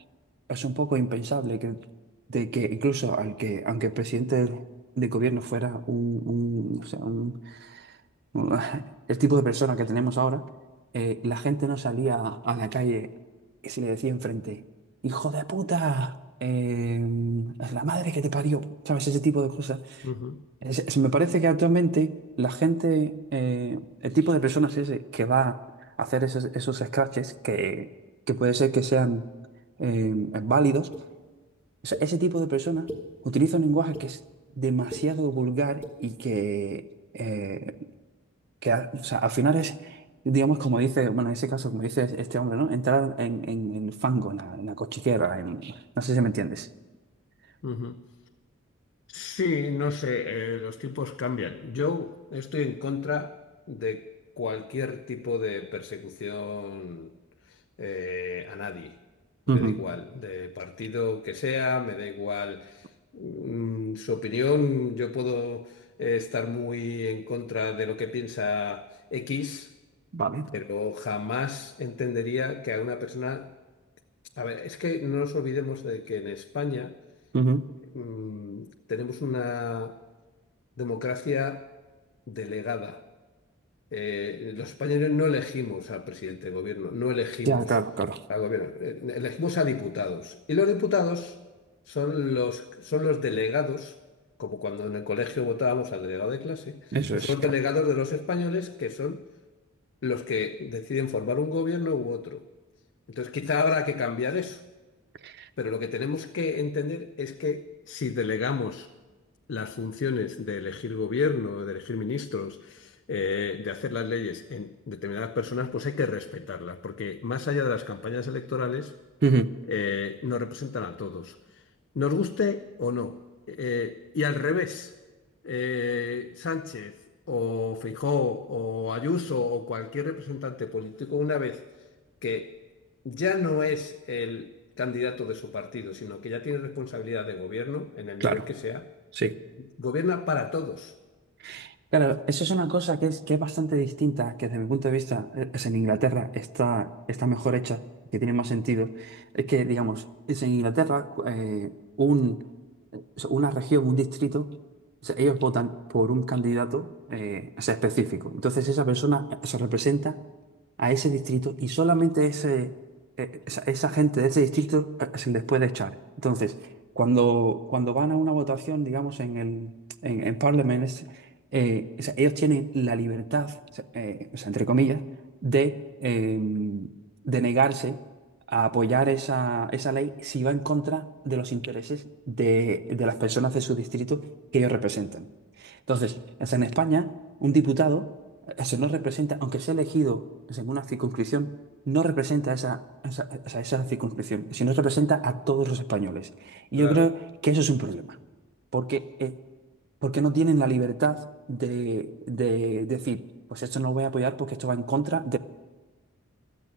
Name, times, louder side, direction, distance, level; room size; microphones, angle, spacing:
voice 1, 0.5-1.8 2.3-4.6 5.0-7.9 8.3-8.8 9.1-10.4 10.9-13.1 13.6-14.6 15.0-16.1 16.4-20.1 20.6-25.6 26.0-27.9 28.3-29.2 29.8-30.9 31.8-32.9 33.2-34.2 34.6-36.8 37.1-37.8 38.6-40.0 40.2-46.7 59.5-59.8 70.1-70.5 77.3-77.7 87.5-88.2 96.9-97.3 105.2-105.5 119.2-119.5 138.2-138.4 139.2-139.4 141.4-147.8 148.1-152.4 152.9-154.6 155.0-160.2 160.8-162.7 163.2-166.6 167.0-169.7 170.0-171.0 171.5-175.1 175.4-176.9 177.2-178.0 178.5-184.3 184.5-185.3 185.6-187.1 187.4-188.1 188.5-191.5 191.9-198.2 198.7-199.4 200.0-203.2 203.5-205.4, right 4 dB, 50° right, 0.4 m, -26 dB
voice 2, 20.0-20.4 47.6-48.0 49.1-53.3 53.7-54.1 54.4-57.1 57.5-58.9 59.5-69.7 70.5-73.5 74.4-76.9 77.9-80.0 80.8-81.6 82.3-83.0 83.9-87.8 88.3-91.4 91.9-93.9 94.4-99.2 100.0-102.4 103.1-104.6 105.6-108.9 109.5-118.9 119.7-121.6 122.0-123.2 123.5-124.9 125.4-127.0 127.3-131.6 132.2-132.5 133.0-134.5 134.8-138.9 139.8-140.9 196.8-197.1, left 5 dB, 55° left, 0.4 m, -29 dB
sound 1, 30.9-31.0 31.9-32.1 32.7-33.0 33.7-34.1 34.7-35.0 35.7-35.9, equal, 10° right, 1.2 m, -37 dB
13.5 x 7.5 x 9.5 m
head